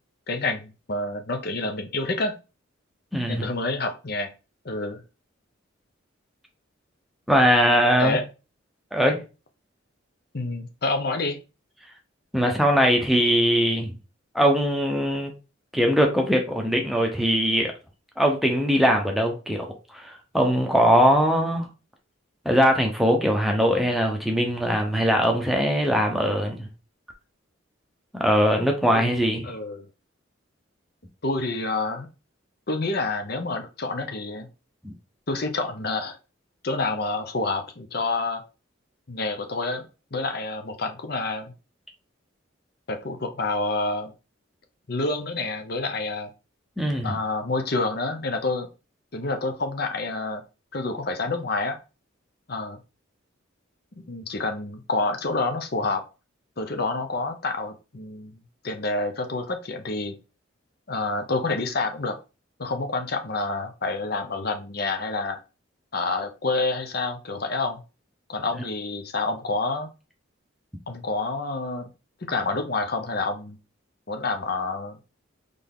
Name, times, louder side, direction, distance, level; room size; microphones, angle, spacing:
voice 1, 0.3-2.4 3.3-4.3 4.6-5.0 8.0-8.2 10.3-11.4 28.9-29.1 29.4-29.9 31.2-32.1 32.7-34.5 35.3-36.2 36.6-38.4 39.1-41.5 42.9-44.1 44.9-46.3 47.0-48.7 49.1-50.4 50.7-51.8 52.5-52.8 54.0-56.0 56.6-60.2 60.9-62.2 62.6-65.4 65.9-67.8 68.3-69.9 70.9-71.9 72.2-73.6 74.1-75.0, left 3 dB, 50° left, 0.8 m, -28 dB
voice 2, 3.1-3.5 7.3-8.2 8.9-9.2 12.3-13.9 14.3-15.3 15.7-17.7 18.2-21.7 22.4-26.7 28.2-29.4 34.8-34.9 46.8-47.2, equal, ahead, 0.8 m, -21 dB
4.1 x 3.3 x 3.6 m
head